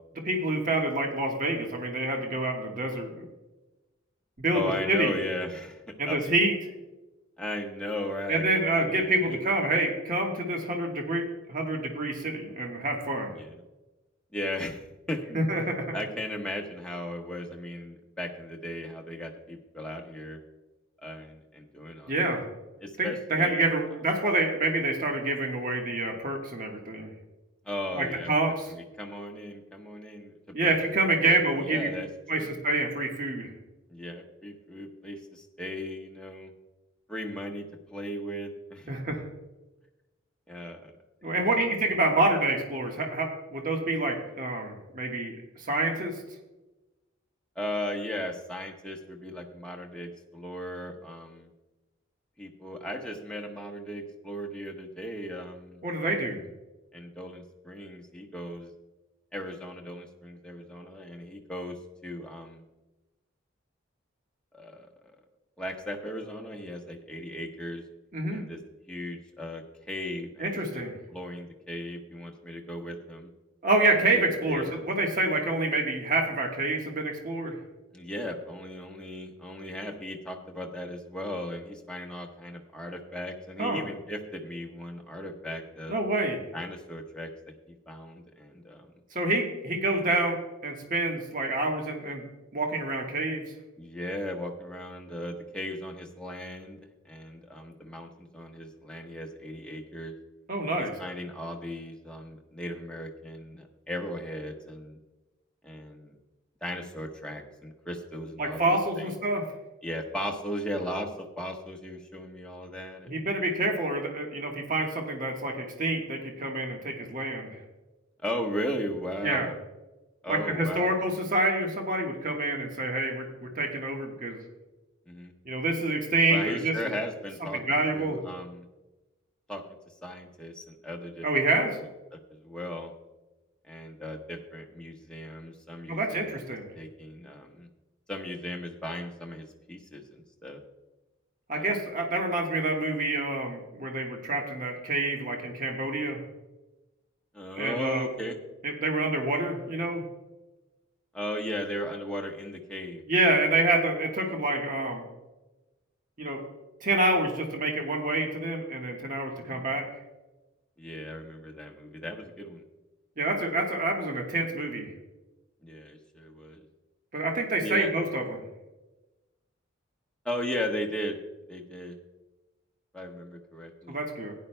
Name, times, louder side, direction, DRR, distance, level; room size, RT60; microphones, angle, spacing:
voice 1, 0.2-3.3 4.4-4.6 4.9-5.1 6.0-6.6 8.3-11.2 11.5-13.3 15.3-15.8 22.1-22.4 23.0-27.1 28.0-28.5 30.5-31.9 32.3-33.5 38.9-39.2 41.2-45.3 45.6-46.1 55.8-56.4 68.1-68.4 70.4-71.0 73.6-77.6 83.6-83.8 85.9-86.4 89.1-92.2 92.5-93.4 100.5-100.9 108.4-109.4 113.1-117.6 119.2-119.5 120.3-124.4 125.4-126.7 127.7-128.2 131.2-131.7 135.9-136.6 141.5-146.2 147.6-148.0 148.6-150.0 153.1-155.0 156.2-156.4 156.8-159.8 163.2-164.9 167.1-168.4 173.9-174.3, right 2 dB, 40° right, 1 dB, 1.4 m, -27 dB
voice 2, 4.5-6.2 7.4-9.4 13.3-13.6 14.3-15.4 15.9-20.4 21.0-22.4 22.8-23.7 27.6-28.3 28.7-30.8 31.2-32.1 32.3-32.5 33.9-36.5 37.1-37.7 37.9-38.9 40.5-40.9 41.2-41.6 47.5-51.5 52.4-56.4 56.9-58.7 59.3-61.8 62.0-62.6 64.5-65.1 65.6-67.8 68.3-68.6 68.9-70.8 71.1-73.3 74.0-74.7 77.9-86.0 86.5-87.3 87.7-88.9 93.8-96.8 97.0-100.2 100.7-105.0 105.6-106.2 106.6-109.1 109.8-113.2 118.2-119.5 120.2-121.0 125.1-125.3 126.3-128.7 129.5-129.6 130.0-131.3 132.1-132.9 133.6-137.7 138.1-140.6 141.5-141.8 147.3-148.4 151.1-153.0 159.5-159.6 160.8-162.6 165.6-166.6 167.6-167.9 170.2-171.2 171.5-172.0 172.9-174.0, left 1 dB, 5° left, 0 dB, 1.1 m, -37 dB
16.0 x 10.5 x 2.2 m, 1.1 s
head